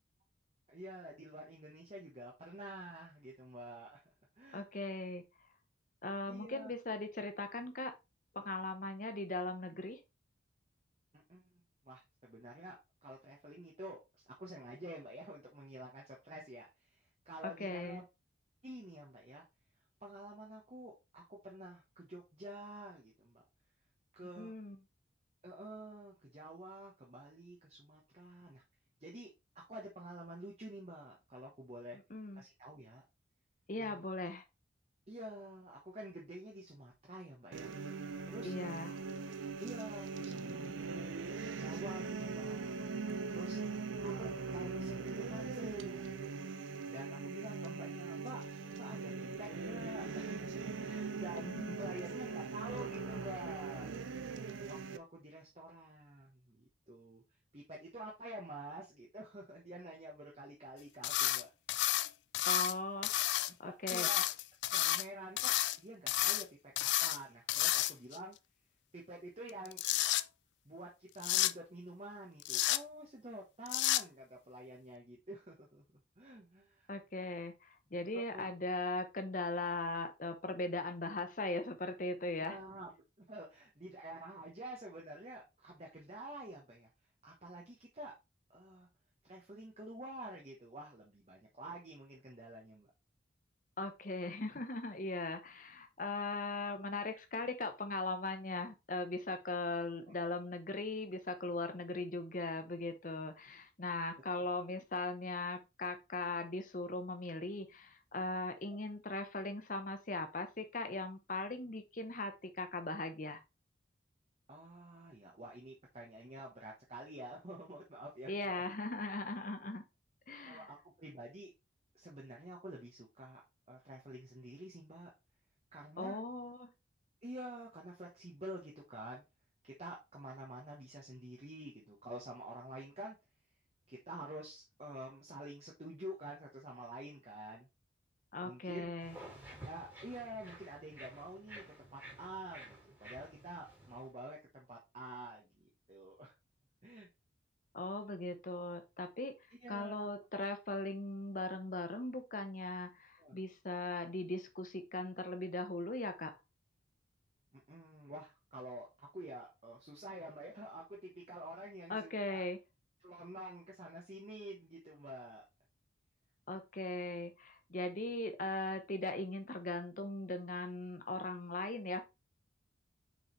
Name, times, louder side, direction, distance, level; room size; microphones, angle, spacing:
voice 1, 0.7-4.1 4.3-4.7 6.3-6.7 11.1-11.5 11.8-18.0 18.6-19.4 20.0-23.4 24.1-24.5 25.4-28.6 29.0-32.0 32.3-33.0 33.8-34.0 35.1-37.7 38.3-38.5 39.6-42.7 43.3-43.6 44.0-46.2 46.9-53.9 54.6-57.2 57.5-61.5 63.6-64.2 64.7-68.4 68.9-69.8 70.6-75.8 76.2-76.9 78.1-78.6 82.4-86.9 87.2-88.2 88.5-88.9 89.2-92.9 104.4-104.5 106.3-106.4 114.5-118.6 120.4-121.5 121.9-123.4 123.7-125.1 125.7-126.2 127.2-129.2 129.6-133.2 133.9-137.7 138.4-138.9 139.5-146.3 146.8-147.1 149.6-150.2 153.2-153.3 157.5-162.4 163.0-165.4, right 1 dB, 35° right, 1.1 m, -49 dB
voice 2, 4.5-5.2 6.0-8.0 8.3-10.0 17.4-18.0 24.4-24.8 32.1-32.4 33.7-34.4 38.4-39.0 51.4-51.8 62.5-63.1 63.6-64.1 76.9-82.6 93.8-113.4 118.3-119.8 120.3-120.7 126.0-126.7 138.3-139.2 147.7-156.4 161.9-162.6 166.5-172.0, left 2 dB, 45° left, 0.9 m, -39 dB
sound 1, 37.5-55.0, right 4 dB, 85° right, 0.5 m, -41 dB
sound 2, 61.0-61.4 61.7-62.7 63.0-63.5 63.9-65.0 65.4-65.8 66.1-66.4 66.8-67.2 67.5-68.2 69.5-70.2 71.2-71.5 72.4-72.8 73.7-74.0, left 14 dB, 70° left, 0.3 m, -31 dB
sound 3, 139.0-144.1, right 1 dB, 10° right, 2.1 m, -53 dB
6.2 x 4.8 x 3.2 m
head